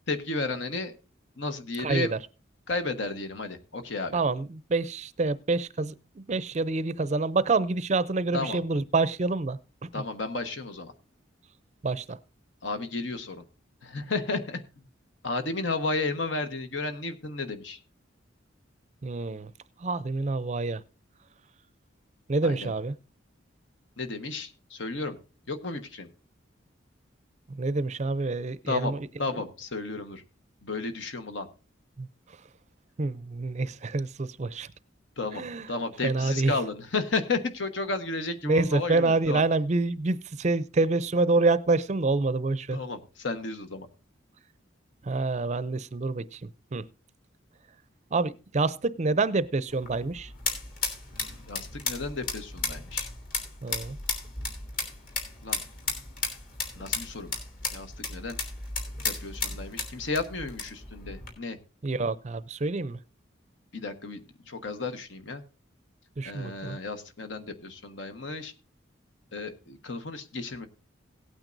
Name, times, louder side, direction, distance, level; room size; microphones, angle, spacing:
voice 1, 0.1-0.9 1.4-2.1 2.7-4.2 8.3-8.6 9.9-10.9 12.6-13.4 13.8-14.6 15.2-17.8 22.4-22.7 24.0-25.2 25.5-26.1 28.7-28.9 29.2-30.2 30.6-31.5 35.2-35.4 35.7-39.4 42.7-43.9 51.4-53.1 55.4-55.6 56.7-57.3 57.7-58.4 59.0-61.6 63.7-64.2 64.5-65.4 66.2-68.5 69.3-70.7, left 3 dB, 70° left, 1.3 m, -33 dB
voice 2, 1.8-2.2 4.1-10.0 11.8-12.2 19.0-19.5 19.8-20.8 22.3-23.0 27.5-29.1 32.0-32.1 33.0-34.7 35.3-35.7 36.0-36.6 38.4-42.8 45.0-46.8 48.1-50.3 53.6-54.0 61.8-63.0 66.2-66.8, right 3 dB, 35° right, 0.5 m, -27 dB
sound 1, 49.7-61.3, left 3 dB, 45° left, 3.2 m, -35 dB
17.5 x 9.0 x 2.6 m
head